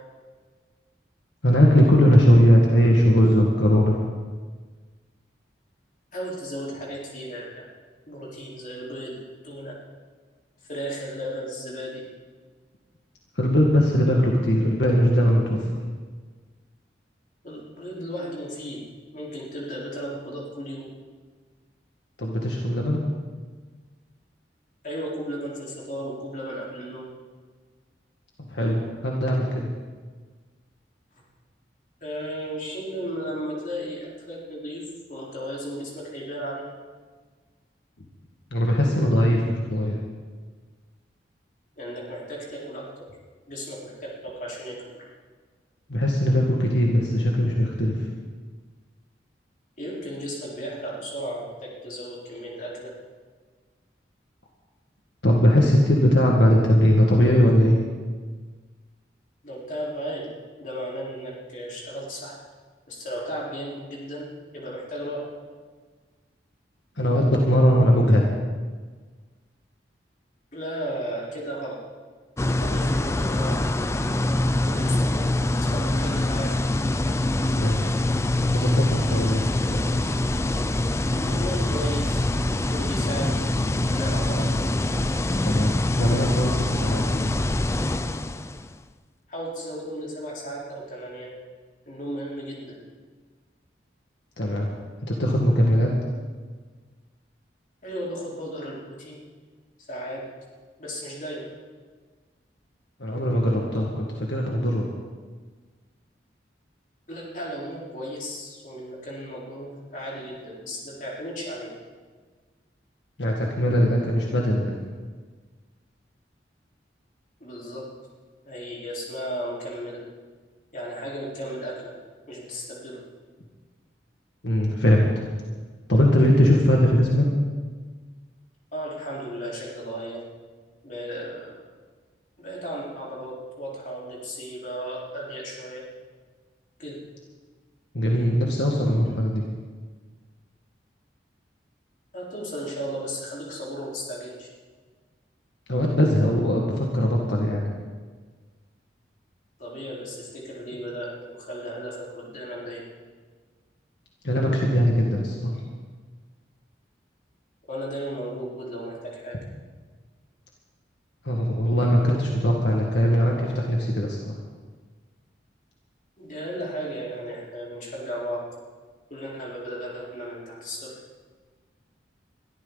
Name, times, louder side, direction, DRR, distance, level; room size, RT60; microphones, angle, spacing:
voice 1, 1.4-4.0 13.4-15.7 22.2-23.0 28.5-29.7 38.5-40.0 45.9-48.0 55.2-57.8 67.0-68.2 77.6-77.9 78.5-79.4 85.4-87.3 94.4-94.7 95.1-95.9 103.0-104.9 113.2-114.8 124.4-125.1 125.9-127.3 137.9-139.4 145.7-147.7 154.2-155.6 161.2-164.4, equal, 75° left, -1 dB, 1.9 m, -20 dB
voice 2, 6.1-7.7 8.1-9.2 9.4-9.7 10.7-12.0 17.4-18.8 19.1-20.9 24.8-27.1 32.0-34.8 35.1-36.6 41.8-42.8 43.5-44.8 49.8-52.9 59.4-60.3 60.6-62.4 62.9-64.3 64.5-65.3 70.5-71.8 72.5-73.6 74.6-76.6 79.6-79.8 81.1-84.5 89.3-91.3 91.9-92.8 97.8-99.2 99.9-100.2 100.8-101.5 107.1-111.7 117.4-117.8 118.5-120.0 120.7-121.9 122.3-123.0 128.7-130.2 130.8-131.5 132.4-135.8 136.8-137.0 142.1-144.5 149.6-152.8 157.7-159.4 166.2-168.4 169.1-171.0, equal, 45° left, -5 dB, 4.2 m, -35 dB
sound 1, 72.4-88.7, left 1 dB, 15° left, 0.4 m, -24 dB
22.5 x 13.5 x 4.1 m, 1.5 s
head